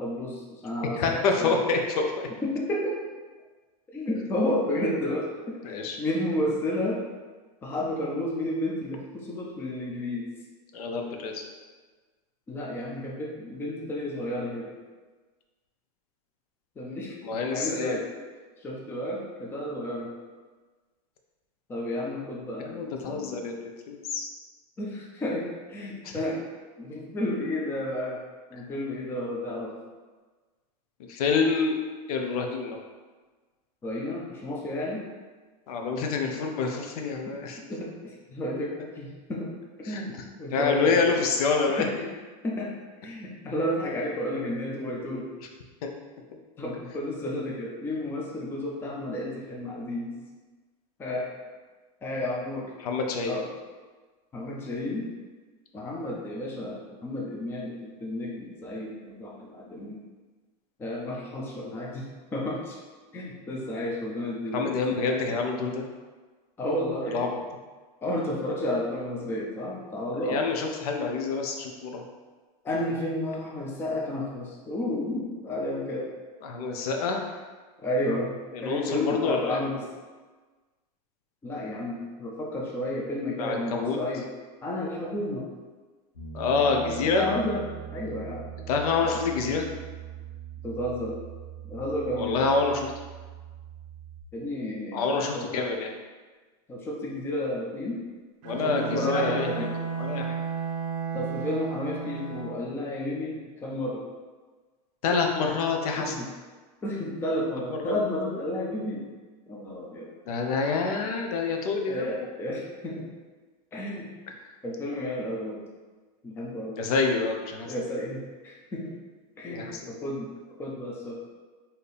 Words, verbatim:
Terus sangat فواكه والله. فهو بجد دلوقتي ماشي. مين ممثلة في حرب كرموز، مين البنت اللي اغتصبت من الإنجليز؟ غادة عبد الرازق. لأ يا عم، كانت بنت بنت تانية صغيرة كده. فاهمني؟ معين معين السلام. السلام. شُفت بقى؟ كانت واحدة صغيرة. طب يا عم خُد يا بقى. عم بتهزر يا ابني بليز. فيلم إيه ده بقى؟ فيلم إيه ده لو تعرف؟ فيلم الرهينة. رهينة؟ مش مافيا يعني؟ عربيتك الفول باي فور فين يا مان؟ يا عربية أنا في الصيانة بقى. أنا باضحك عليك وأقول لك إن هي تو باي تو. طب خُد السؤال ده كده، مين ممثل جوز أخت أحمد عز في فيلم عزيز؟ ها، ها يا عمور. محمد شاهين. آه، محمد شاهين؟ محمد يا باشا، محمد إمام في النجم سعيد الراحل عادل. آآ ما ارحمش ولا حاجة. لسه عايش ربنا يدّيه محمد إمام بجد كان عامل الدور ده؟ آه والله. إيه العبط ده؟ آه، أنت ما بتتفرجش على أفلام مصرية صح؟ على يا الله. عم شُفت حلم عزيز ده بس شُفته مرة واحدة. أنهي فيلم بقى لأحمد السقا كان أخرس؟ أوه! تعالَ يا كده. أحمد السقا؟ أيوه، كان العنصر الفيلم برضه بتاع والّا لأ؟ الإمس. لأ يا عم، فكّر شوية، فيلم كده كان من العنكبوت؟ الصعيد. أنا الحكومة. آه، الجزيرة؟ أيوه يا عم. أنت عارف إن أنا عمري ما شُفت الجزيرة؟ أنت بتهزر، بتهزر كده والله بجد. عمري ما شُفته. يا ابني عمري ما شُفته طب كامل يعني. طب شُفت الجزيرة اتنين؟ ولا شُفت الجزيرة ولا أي حاجة، ولا أي حاجة. طب في فيلم حرامية في كيجي قال لها يا ميمي كام مرة؟ تلات مرات يا حسن. تلات تلات مرات، تلات مرات. مرات قال لها يا ميمي. يا نهار أبيض! ده ده ياه! ده يا تقلي ده. كان فيلم جامد أوي برضه، باحبه أوي. يا سيد آه، مش يا حسن. سيد. يا حسن. طب خُد خُد بقى السؤال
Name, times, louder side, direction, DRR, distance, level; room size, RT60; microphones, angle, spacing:
voice 1, 0.0-1.6 2.4-3.0 3.9-7.0 7.6-10.3 12.5-14.7 16.8-17.2 17.5-18.0 18.6-20.1 21.7-23.4 24.8-26.5 26.8-28.2 28.5-29.7 33.8-35.0 37.7-39.5 39.8-41.0 41.7-42.1 42.4-42.7 43.0-45.3 46.6-50.2 51.0-51.3 52.0-52.7 53.3-53.5 54.3-55.1 55.7-60.0 60.8-62.8 63.1-64.8 65.1-65.4 66.6-67.3 68.0-70.4 72.6-76.1 77.1-77.2 77.8-78.4 78.6-79.8 81.4-84.2 84.6-85.4 86.8-87.6 87.9-88.5 89.0-89.2 90.6-91.1 91.6-92.5 94.3-95.6 96.7-98.0 98.5-99.7 101.1-104.0 106.0-106.3 106.8-109.0 109.5-110.1 111.9-113.0 113.7-114.1 114.6-115.6 116.2-116.8 117.6-118.9 119.4-120.3 120.6-121.1, left 1 dB, 10° left, -3 dB, 0.5 m, -32 dB
voice 2, 1.0-2.3 5.6-6.0 10.7-11.4 17.2-18.0 22.6-23.6 23.9-24.3 26.0-26.1 31.0-31.8 32.1-32.8 35.7-37.6 39.9-40.1 40.5-42.1 45.8-45.9 52.8-53.4 64.5-65.8 67.1-67.4 70.2-72.0 76.4-77.2 78.6-79.6 83.4-84.0 86.3-87.3 88.7-89.6 92.2-92.9 94.9-95.9 98.4-99.7 100.0-100.3 105.0-106.1 107.8-108.0 110.3-112.1 116.8-117.7 119.4-119.8, left 4 dB, 65° left, 3 dB, 0.7 m, -27 dB
Piano, 86.2-94.2, right 9 dB, 85° left, 1.4 m, -42 dB
Bowed string instrument, 98.4-102.8, right 6 dB, 55° right, 0.5 m, -33 dB
4.2 x 2.8 x 3.4 m, 1.4 s
supercardioid pair, 150°, 21 cm